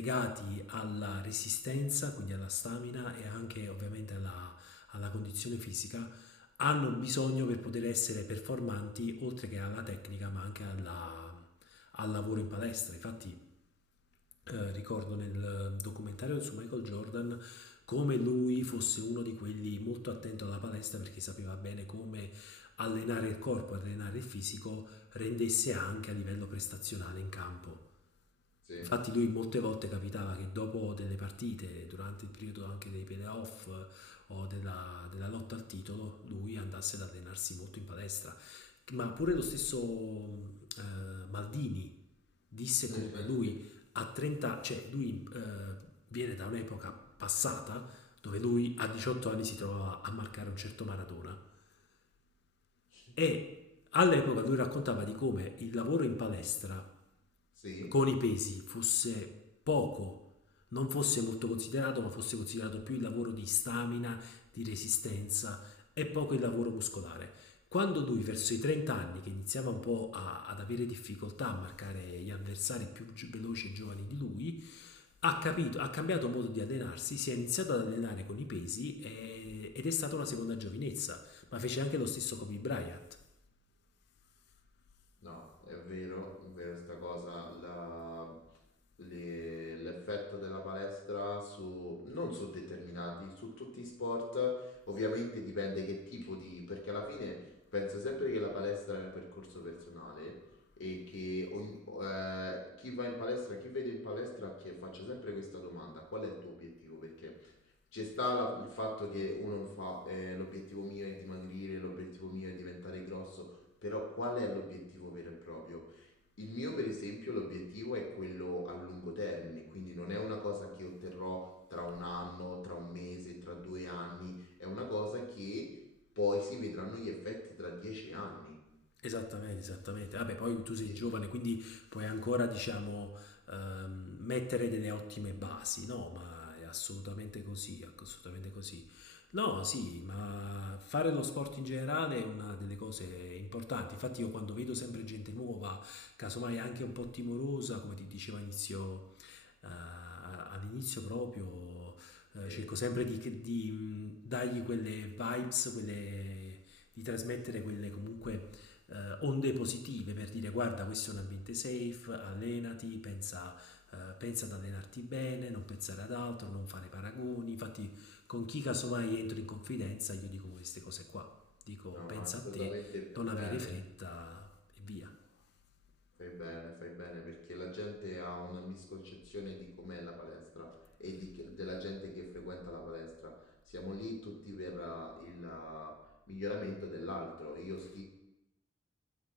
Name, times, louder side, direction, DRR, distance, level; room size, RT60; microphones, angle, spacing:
voice 1, 0.0-13.4 14.5-27.8 28.8-41.9 42.5-43.6 43.9-45.8 46.1-51.4 53.2-53.5 53.9-56.8 57.9-59.3 59.7-60.2 60.7-83.0 129.0-171.3 171.7-172.7 173.2-174.5 174.8-175.1, left 4 dB, 60° left, 7 dB, 0.5 m, -37 dB
voice 2, 42.9-43.5 52.9-53.1 57.6-57.9 85.2-88.4 89.0-97.4 97.7-100.4 100.8-107.5 107.9-113.5 113.8-116.1 116.4-121.4 121.7-125.7 126.2-128.6 130.9-131.0 152.4-152.7 157.4-157.5 171.9-173.7 176.2-180.7 181.0-183.3 183.7-185.9 186.3-188.0, left 2 dB, 80° left, -1 dB, 1.0 m, -40 dB
8.7 x 3.6 x 3.7 m, 0.89 s
head